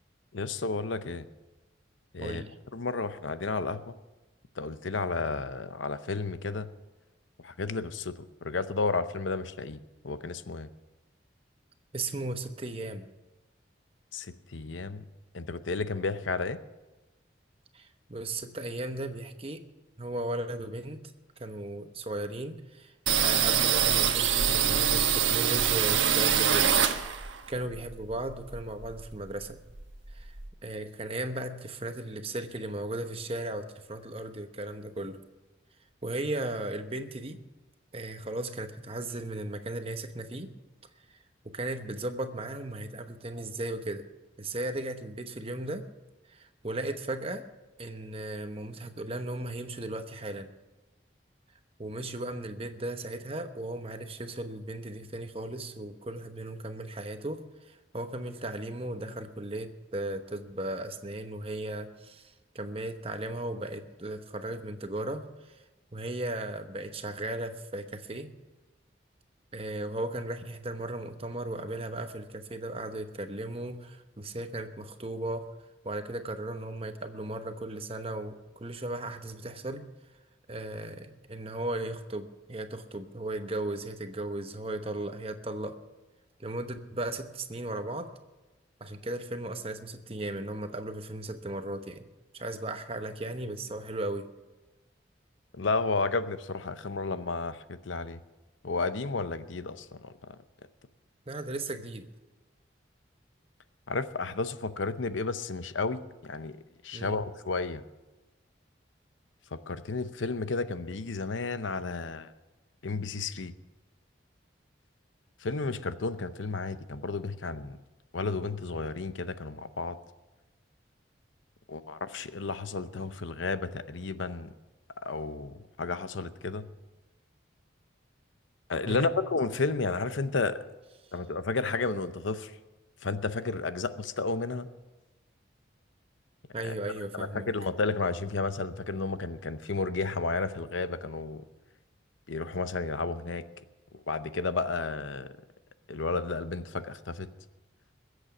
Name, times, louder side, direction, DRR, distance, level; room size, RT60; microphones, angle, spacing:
voice 1, 0.3-1.3 2.1-2.4 2.7-3.9 4.6-6.7 7.4-9.8 10.0-10.7 14.1-15.0 15.3-16.6 95.5-98.2 98.6-100.1 103.9-106.6 106.8-107.8 109.5-112.3 112.8-113.5 115.4-117.8 118.1-120.0 121.7-124.5 125.0-126.7 128.7-130.6 131.1-132.5 133.0-134.7 136.6-136.7 137.1-141.4 142.3-143.4 144.1-145.3 145.9-147.3, left 3 dB, 85° left, 12 dB, 0.7 m, -32 dB
voice 2, 2.2-2.6 11.9-13.1 17.7-19.6 20.0-21.0 21.4-26.8 27.5-29.6 30.1-30.4 30.6-35.2 36.0-37.4 37.9-40.5 41.4-44.0 44.4-45.9 46.3-47.5 47.8-50.5 51.8-65.6 65.9-68.3 69.5-75.5 75.8-79.9 80.5-85.8 86.4-88.1 88.8-92.1 92.3-94.3 101.3-102.0 106.9-107.2 128.8-129.1 136.5-137.5, right 2 dB, 30° right, 8 dB, 1.0 m, -36 dB
sound 1, 23.1-27.4 27.7-29.1 29.4-29.5 29.8-30.5, right 8 dB, 80° right, 1.2 m, -25 dB
21.0 x 8.1 x 6.1 m, 1.1 s
head